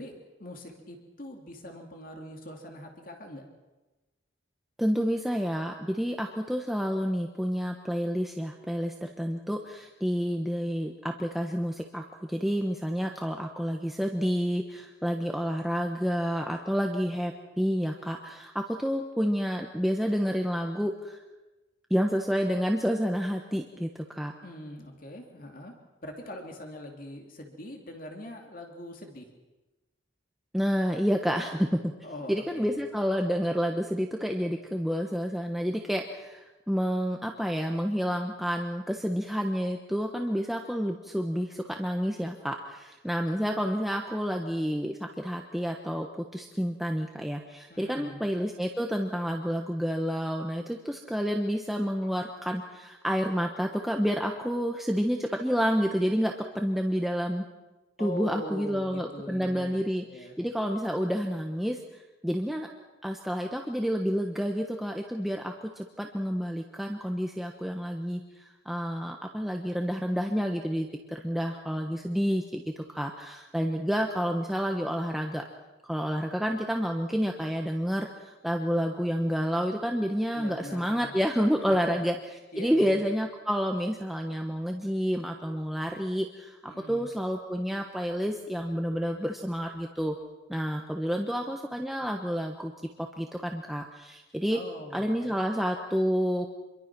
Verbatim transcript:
Jadi musik itu bisa mempengaruhi suasana hati Kakak nggak? Tentu bisa ya. Jadi aku tuh selalu nih punya playlist ya, playlist tertentu di di aplikasi musik aku. Jadi misalnya kalau aku lagi sedih, lagi olahraga, atau lagi happy ya Kak, aku tuh punya biasa dengerin lagu yang sesuai dengan suasana hati gitu Kak. Mmm, oke, heeh. Berarti kalau misalnya lagi sedih dengarnya lagu sedih? Nah, iya, Kak. Oh, Jadi kan oke. biasanya kalau denger lagu sedih itu kayak jadi kebawa suasana. Jadi kayak meng apa ya, menghilangkan kesedihannya itu kan biasa aku leb lebih suka nangis ya, Kak. Nah, misalnya kalau misalnya aku lagi sakit hati atau putus cinta nih, Kak, ya. Jadi kan Mhm. playlist-nya itu tentang lagu-lagu galau. Nah, itu tuh sekalian bisa mengeluarkan air mata tuh, Kak, biar aku sedihnya cepat hilang gitu. Jadi nggak kependam di dalam tubuh aku gitu Oh, loh, nggak gitu, kependam iya dalam iya diri. iya. Jadi kalau misalnya udah nangis, jadinya, eee, setelah itu aku jadi lebih lega gitu, Kak. Itu biar aku cepat mengembalikan kondisi aku yang lagi, eee, apa, lagi rendah-rendahnya gitu, di titik terendah kalau lagi sedih, kayak gitu, Kak. Dan juga kalau misalnya lagi olahraga. Kalau olahraga kan kita nggak mungkin ya, Kak, ya, denger lagu-lagu yang galau itu kan jadinya Iya, nggak benar semangat benar. ya untuk olahraga. Jadi Iya iya iya. biasanya aku kalau misalnya mau nge-gym atau mau lari, aku tuh Mhm. selalu punya playlist yang bener-bener bersemangat gitu. Nah, kebetulan tuh aku sukanya lagu-lagu K-pop gitu kan, Kak. Jadi ada nih Oh, salah oke. satu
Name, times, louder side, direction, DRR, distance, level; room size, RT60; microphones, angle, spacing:
voice 1, 0.0-3.4 24.4-25.7 26.0-29.3 32.0-32.6 47.7-48.2 58.0-60.4 80.3-81.1 81.6-82.0 82.5-83.1 86.7-87.1 94.5-95.4, left 1 dB, 45° left, 2 dB, 2.7 m, -42 dB
voice 2, 4.8-21.2 21.9-24.3 30.5-31.9 32.3-46.1 46.3-57.5 58.0-62.7 63.0-75.5 75.8-90.2 90.5-92.7 93.0-94.6 94.9-96.5, equal, ahead, 2 dB, 1.1 m, -29 dB
27.0 x 23.0 x 6.1 m, 1.1 s
head